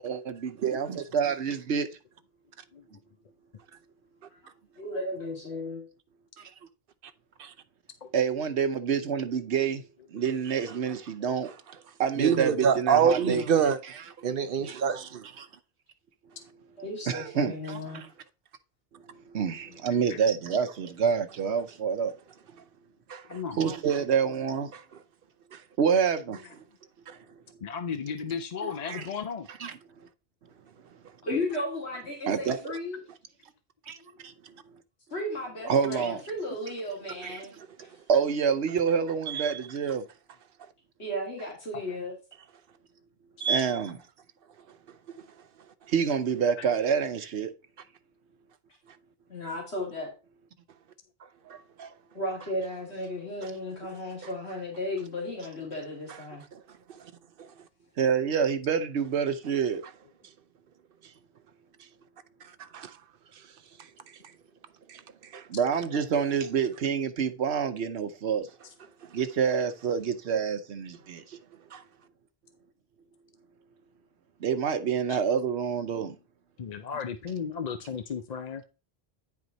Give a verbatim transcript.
Uh, be gay. I'm so tired of this bitch. Hey, one day my bitch want to be gay, then the next minute she don't. I miss that bitch in that hot day. Done, and then ain't got shit. mm, I miss that day. I swear to God, yo, I was fucked up. Who said that one? What happened? Y'all need to get the bitch swollen, man. What's going on? Well, you know who I did say free? Free my best Hold friend. On. Free little Leo, man. Oh, yeah. Leo hella went back to jail. Yeah, he got two years. Damn. He gonna be back out. That ain't shit. Nah, I told that rocket ass nigga he ain't even come home for a hundred days, but he gonna do better this time. Hell yeah, he better do better shit. Bro, I'm just on this bitch pinging people. I don't get no fucks. Get your ass up, get your ass in this bitch. They might be in that other room though. I already pinged my little twenty-two friend.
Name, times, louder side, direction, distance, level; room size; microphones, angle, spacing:
voice 1, 0.0-1.9 6.4-6.5 8.1-9.8 10.1-11.5 12.0-13.4 14.6-14.8 15.4-15.5 17.1-18.1 19.3-22.1 23.6-24.7 25.8-26.4 28.8-29.0 29.6-29.7 32.3-32.6 33.9-34.0 35.6-36.2 38.1-40.0 43.5-44.0 45.9-47.5 58.0-59.8 65.5-68.5 69.1-71.2 74.4-76.1, right 7 dB, 85° right, 1.1 m, -27 dB
voice 2, 4.8-5.8 16.8-18.0 31.2-33.0 35.1-37.6 39.3-39.4 41.0-42.1 49.3-50.1 52.1-56.4, left 1 dB, 90° left, 3.0 m, -34 dB
voice 3, 12.2-13.8 14.2-15.2 23.1-23.4 39.3-39.6 43.4-43.6 51.5-51.9 62.7-62.9 65.3-65.4 71.7-71.8, right 7 dB, 60° right, 0.8 m, -26 dB
voice 4, 23.3-23.6 27.6-29.5 43.4-43.5 46.6-46.7 66.1-66.2 68.6-68.7 75.1-75.2 76.6-78.6, left 6 dB, 50° left, 0.6 m, -35 dB
9.6 x 4.7 x 4.0 m
omnidirectional pair, 1.1 m